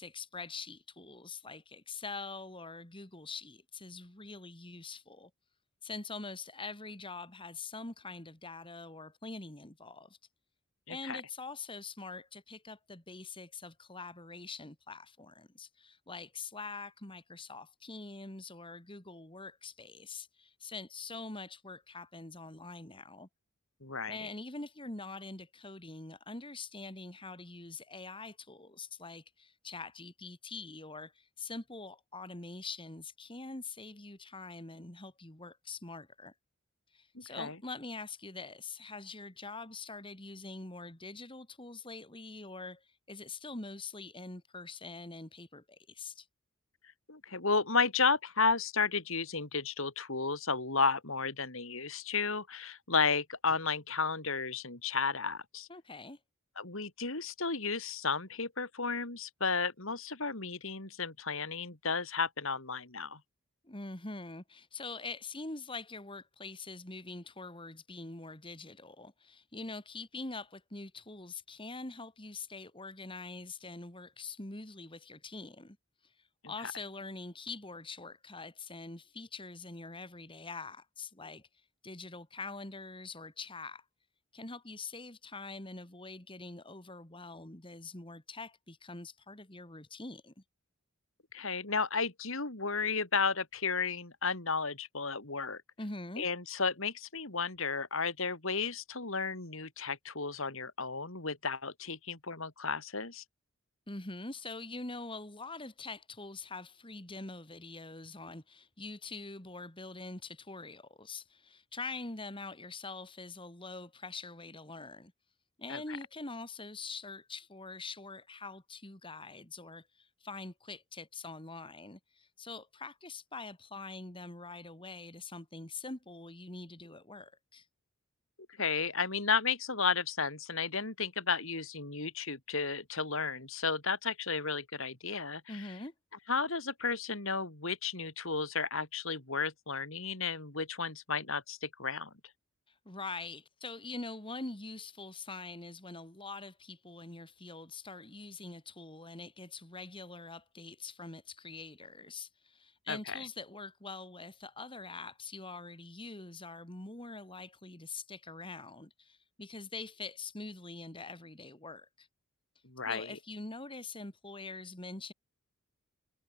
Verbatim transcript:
basic spreadsheet tools like Excel or Google Sheets is really useful, since almost every job has some kind of data or planning involved. And Okay. it's also smart to pick up the basics of collaboration platforms like Slack, Microsoft Teams, or Google Workspace, since so much work happens online now. Right. And even if you're not into coding, understanding how to use A I tools like ChatGPT or simple automations can save you time and help you work smarter. So Okay. let me ask you this. Has your job started using more digital tools lately, or is it still mostly in person and paper based? Okay. Well, my job has started using digital tools a lot more than they used to, like online calendars and chat apps. Okay. We do still use some paper forms, but most of our meetings and planning does happen online now. Hmm. So it seems like your workplace is moving towards being more digital. You know, keeping up with new tools can help you stay organized and work smoothly with your team. Okay. Also, learning keyboard shortcuts and features in your everyday apps, like digital calendars or chat, can help you save time and avoid getting overwhelmed as more tech becomes part of your routine. Okay. Now, I do worry about appearing unknowledgeable at work. Hmm. And so it makes me wonder, are there ways to learn new tech tools on your own without taking formal classes? Hmm. So, you know, a lot of tech tools have free demo videos on YouTube or built in tutorials. Trying them out yourself is a low pressure way to learn. And Okay. you can also search for short how to guides or find quick tips online. So, practice by applying them right away to something simple you need to do at work. Okay. I mean, that makes a lot of sense. And I didn't think about using YouTube to to learn. So that's actually a really good idea. Hmm. How does a person know which new tools are actually worth learning and which ones might not stick around? Right. So, you know, one useful sign is when a lot of people in your field start using a tool and it gets regular updates from its creators. And Okay. tools that work well with the other apps you already use are more likely to stick around because they fit smoothly into everyday work. So, Right. if you notice employers mention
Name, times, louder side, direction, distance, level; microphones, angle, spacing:
voice 1, 0.0-5.3 5.8-10.2 10.9-23.3 24.1-36.3 36.9-46.3 55.7-56.2 63.6-75.8 76.0-81.5 81.8-83.8 84.3-90.3 95.8-96.3 103.9-115.1 115.6-127.7 135.5-135.9 142.7-162.1 162.9-165.1, left 3 dB, 25° left, 2.5 m, -44 dB
voice 2, 10.9-11.2 23.8-24.3 37.1-37.6 47.1-55.7 56.6-63.2 91.3-95.6 96.2-103.2 115.7-115.8 128.6-135.7 136.3-142.1 152.9-153.2 162.6-163.2, left 5 dB, 60° left, 3.2 m, -33 dB
head